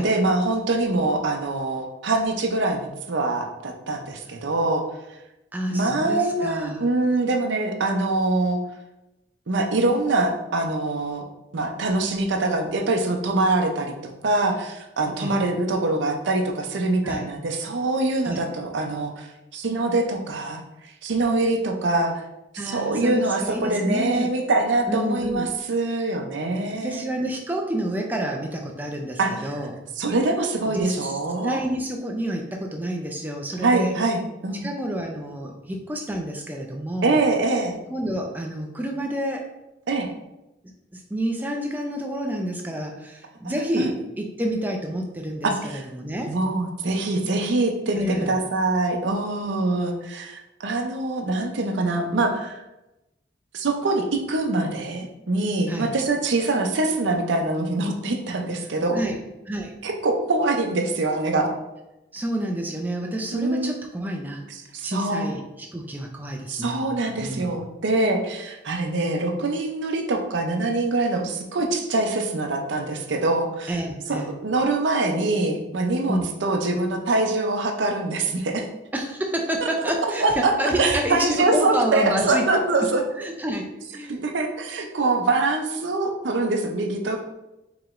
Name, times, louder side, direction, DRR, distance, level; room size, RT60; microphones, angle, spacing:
voice 1, 0.0-4.9 5.7-8.6 9.5-11.2 11.5-22.2 22.6-27.0 29.2-29.5 30.0-31.6 33.6-34.7 37.0-37.8 39.9-40.1 43.4-43.9 45.4-45.8 46.3-52.6 53.5-59.0 59.8-61.5 63.3-63.7 64.7-65.4 66.5-73.8 74.1-78.7 80.0-80.5 80.8-83.0 84.1-87.2, right 2 dB, 75° right, 3 dB, 0.6 m, -24 dB
voice 2, 5.5-6.9 15.1-15.4 17.0-17.3 18.3-18.4 22.6-24.3 24.9-25.5 26.7-29.8 30.7-33.9 34.6-37.2 37.9-39.5 40.9-46.3 48.0-48.4 55.7-55.9 58.9-59.2 59.5-59.7 62.1-64.4 64.8-66.8 67.2-67.6 73.7-74.3 76.1-76.4 78.9-82.5 82.8-82.9 83.2-84.2, right 1 dB, 10° right, 1 dB, 0.4 m, -29 dB
4.8 x 3.0 x 2.5 m, 0.95 s
head